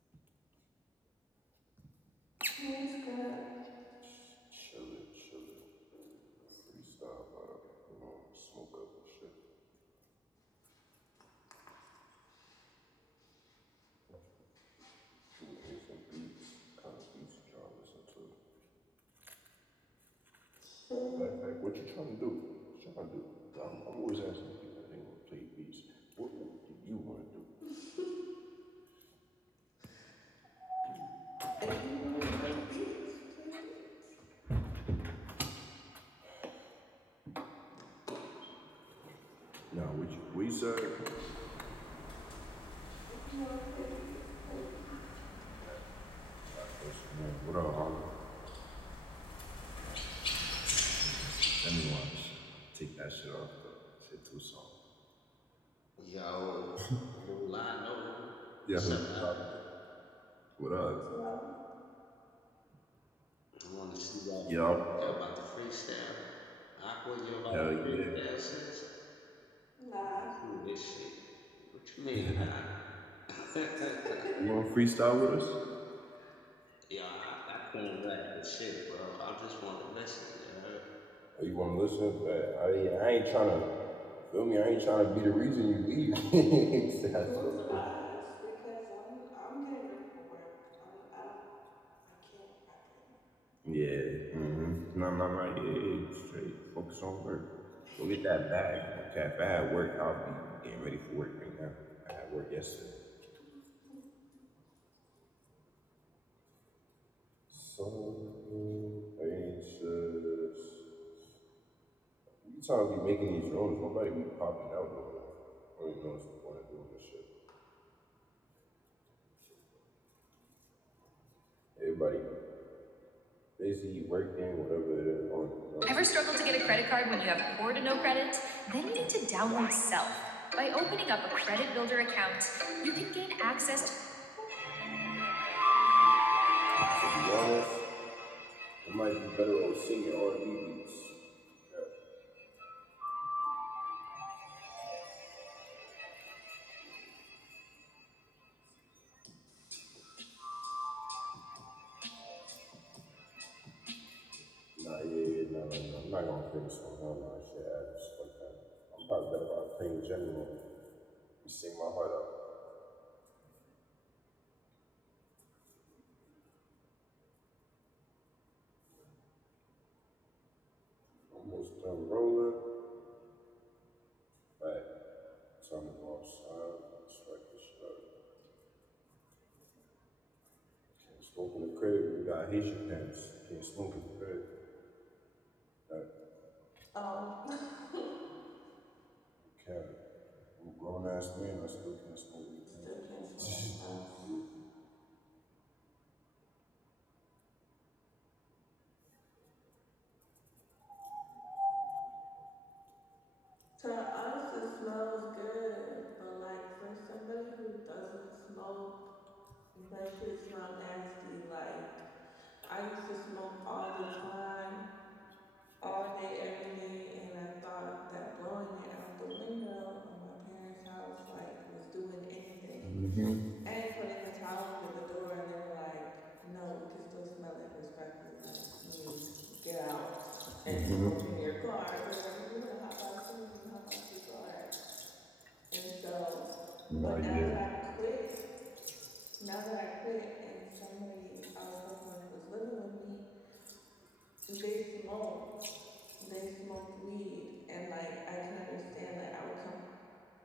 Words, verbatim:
That's good. Chill it, chill it. Freestyle vibe. You know, smoke up and shit. Here's some beats, kind of beats you trying to listen to. Like, like, what you trying to do? What you trying to do? I'm, I'm always asking people that they want to play beats. What, what do you want to do? Now, what you, what you said? What up, Harley? Let me watch. Take that shit off, though. Shit too soft. Yo, Lano. Yeah, what up? I want to see that. Yo. About the freestyle. Aqua, you about the freestyle shit? Nah. Ooh, this shit. What you mean, nah? You want to freestyle with us? Yeah, I, I can't rap the shit, bro. I just want to listen, you know? Oh, you want to listen? But I, I ain't trying to, feel me? I ain't trying to be the reason you leave. Exactly. Yeah, mm-hmm. No, no, no, yeah, yeah, straight. Focus on work. Go get that bag. Okay, if I had work, I'll be getting ready for work right now. I had work yesterday. So anxious. You trying to be making these drones, nobody be popping out though. I don't even know what's the point of doing this shit. Everybody. Busy, working, whatever it is. Ever struggle to get a credit card when you have poor to no credit? Then you need to download Self. By opening up a credit builder account, you can gain access to... To be honest, it might be better off singing R and B beats. I'm not gonna play this song, no, no, shit, ass, fuck that. I'm probably better about playing general. You sing my heart out. Almost done rolling. Right, time to go outside. Let's strike this shit up. Can't smoke in the crib, we got Haitian pants. Can't smoke in the crib. Oh. Okay. I'm a grown ass man, I still can't smoke weed. Still can't smoke. To us, it smells good, but like for somebody who doesn't smoke, that shit smells nasty. Like, I used to smoke all the time. All day, every day, and I thought that blowing it out the window of my parents' house like was doing anything. Mm-hmm. And putting the towel over the door, and they were like, "No, we can still smell it respectfully. Like, you get out and smoke mm-hmm. in your car. Because you're gonna hop out soon, you hop out your car." And so, no, but now that I quit, now that I quit, and somebody I was hoping was living with me, they smoke. They smoked weed, and like I can understand, like I would come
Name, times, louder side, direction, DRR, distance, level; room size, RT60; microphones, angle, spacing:
voice 1, 2.6-3.7 5.9-6.8 7.4-7.8 10.7-10.8 11.2-11.3 11.7-11.9 12.3-12.7 13.2-13.9 14.6-15.8 16.1-17.1 20.5-21.4 23.5-23.8 26.2-26.3 27.6-28.2 29.8-30.3 30.8-31.0 31.6-34.2 43.1-45.0 45.3-45.9 60.8-61.5 69.8-70.3 74.0-74.4 76.0-76.4 77.4-78.0 87.2-90.5 90.8-91.4 92.1-93.0 97.8-98.2 103.5-104.0 117.5-117.6 134.4-134.8 149.5-150.9 186.9-188.2 192.7-194.3 203.8-208.9 209.8-211.9 212.2-214.8 215.8-223.2 223.7-226.1 226.4-230.4 230.7-235.2 235.7-236.5 236.9-238.4 239.4-243.7 244.5-245.4 246.2-249.7, equal, 40° left, -3 dB, 2.2 m, -44 dB
voice 2, 4.0-5.6 6.5-7.6 7.9-9.3 14.1-14.2 15.3-16.3 16.8-18.3 21.2-22.4 22.8-23.3 23.5-25.8 26.2-27.5 30.6-31.8 32.2-32.6 33.5-33.6 34.4-35.6 36.2-36.7 37.3-37.5 38.9-43.2 45.6-45.8 46.5-48.1 51.0-54.7 56.8-57.0 58.7-59.3 60.6-61.0 64.5-65.2 67.5-68.1 72.1-72.5 74.4-75.6 81.3-83.7 84.3-87.8 93.6-97.4 97.9-101.8 102.1-102.9 107.5-110.8 112.4-115.3 115.8-117.3 121.8-122.4 123.6-133.9 134.5-141.3 141.7-141.9 142.4-148.1 149.2-149.4 149.7-158.5 158.9-160.6 161.4-162.3 171.3-172.6 174.6-174.9 175.7-176.8 177.1-178.0 181.1-184.5 185.9-186.1 189.7-189.9 190.6-192.9 193.4-193.8 194.2-194.4 200.9-202.1 204.0-204.1 214.1-214.2 219.3-219.4 222.8-223.5 228.4-229.7 230.5-231.1 232.1-232.2 233.9-234.3 234.7-235.1 235.7-235.9 236.9-237.6 238.8-239.5 241.4-241.5 243.7-243.8 244.4-244.6 245.6-245.7 246.1-246.3, right 1 dB, 20° right, 4 dB, 0.6 m, -36 dB
sound 1, 41.1-51.8, left 2 dB, 65° left, 1.7 m, -41 dB
voice 3, 56.0-58.4 58.7-59.5 63.5-64.6 64.9-66.2 66.8-68.9 70.1-71.1 71.5-72.7 73.3-74.2 76.7-80.9, left 3 dB, 80° left, 0 dB, 0.8 m, -42 dB
14.0 x 6.1 x 4.2 m, 2.9 s
wide cardioid pair, 65°, 9 cm